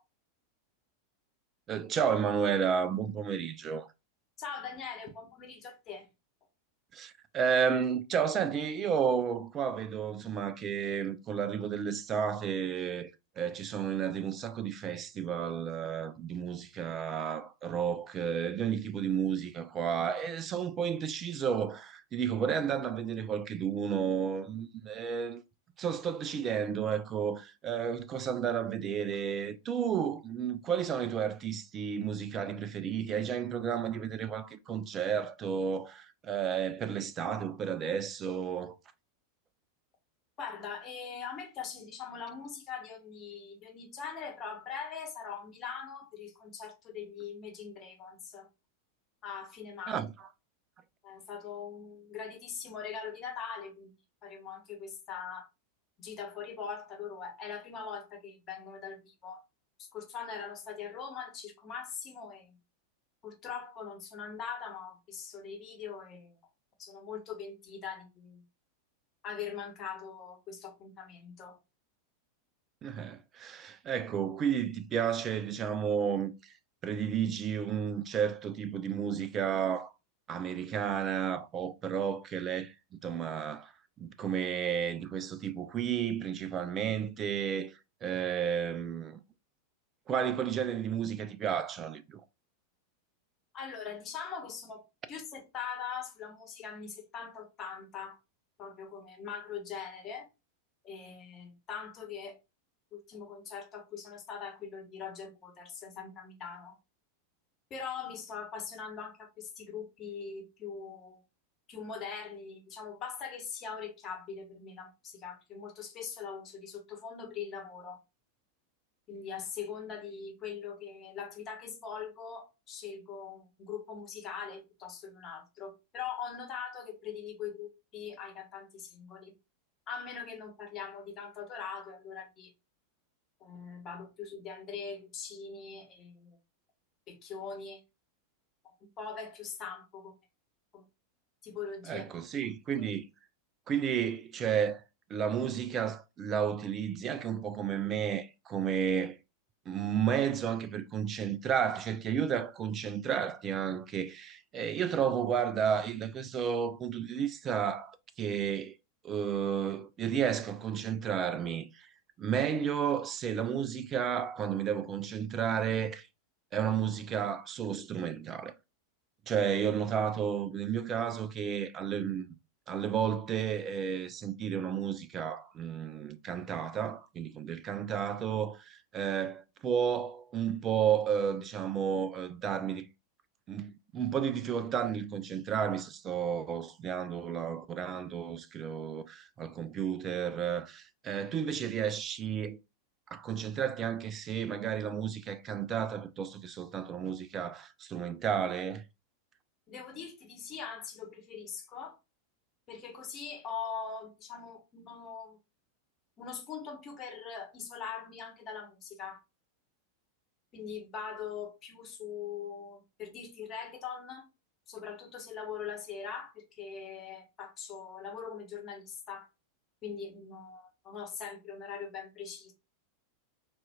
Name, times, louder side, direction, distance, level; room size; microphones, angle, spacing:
voice 1, 1.7-3.9 6.9-13.1 13.4-25.4 25.8-38.7 49.9-50.1 72.8-76.5 76.8-79.9 80.3-83.7 84.0-89.2 90.1-92.2 141.9-143.0 143.7-144.8 145.1-149.2 149.7-158.7 159.0-161.9 162.2-166.1 166.5-168.5 169.3-172.3 172.7-182.9 183.5-192.6 193.1-198.8, right 8 dB, 30° right, 0.3 m, -32 dB
voice 2, 4.4-6.1 40.4-48.5 49.2-50.0 51.0-53.9 54.2-55.5 56.0-59.4 59.8-62.6 63.2-66.4 66.8-68.4 69.2-71.6 93.5-98.2 98.6-100.3 100.8-102.4 102.9-106.8 107.7-111.2 111.7-118.0 119.1-129.3 129.9-132.5 133.4-136.4 137.1-137.8 138.6-140.2 140.7-140.8 141.4-142.0 142.7-142.8 199.7-202.0 202.7-205.4 206.2-209.2 210.5-214.3 214.7-219.3 219.8-222.5, left 6 dB, 30° left, 1.2 m, -42 dB
4.1 x 2.5 x 2.3 m
figure-of-eight pair, 90°, 0 cm